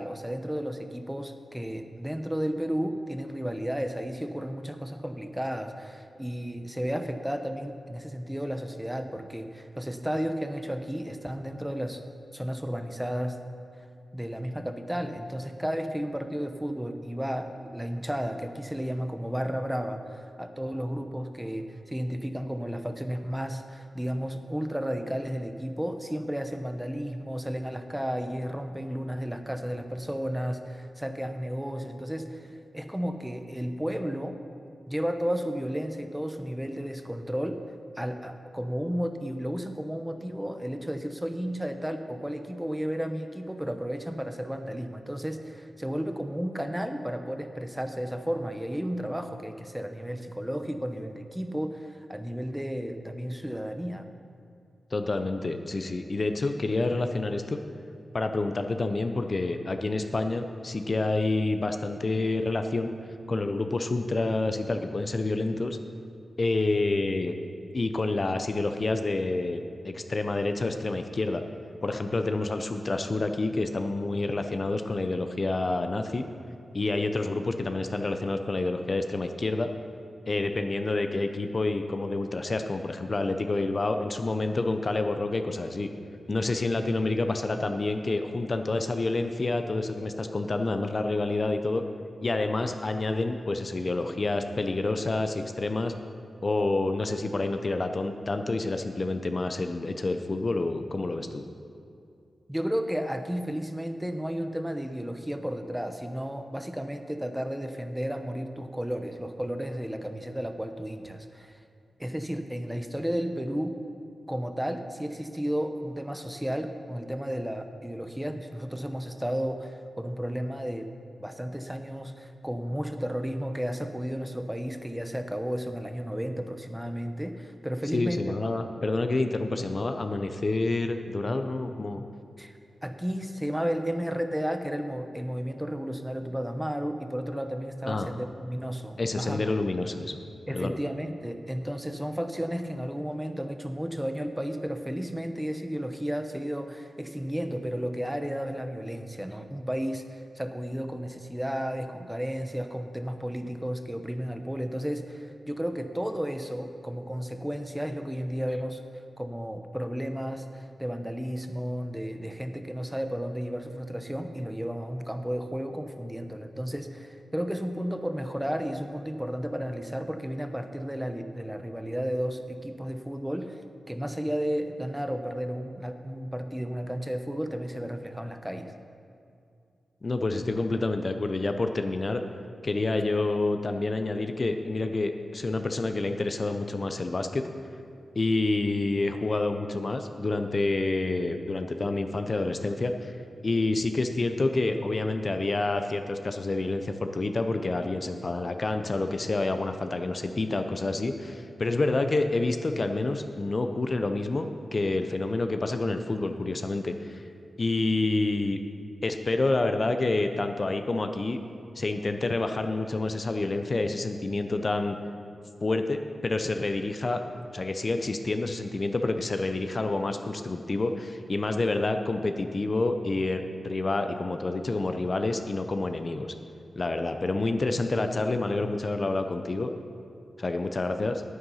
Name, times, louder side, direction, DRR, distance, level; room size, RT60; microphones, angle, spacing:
voice 1, 0.0-12.0 12.3-13.4 14.1-34.4 34.9-37.6 38.0-54.1 102.5-111.6 112.0-113.8 114.3-120.9 121.2-128.5 132.4-139.4 140.5-158.8 159.2-173.6 173.9-178.7, equal, 5° right, 7 dB, 0.8 m, -33 dB
voice 2, 54.9-57.6 58.1-62.9 63.3-65.8 66.4-67.4 67.7-71.4 71.8-76.2 76.7-79.7 80.3-85.9 86.3-91.8 92.2-95.9 96.4-101.4 127.9-132.0 137.9-138.1 139.0-140.2 140.5-140.8 180.0-182.2 182.6-187.4 188.2-193.1 193.4-204.5 204.7-207.2 207.6-208.6 209.0-211.4 211.8-215.0 215.6-217.2 217.5-226.3 226.8-229.7 230.4-231.2, left 2 dB, 50° left, 7 dB, 0.7 m, -28 dB
9.5 x 8.7 x 5.6 m, 2.4 s
cardioid pair, 55°, 0 cm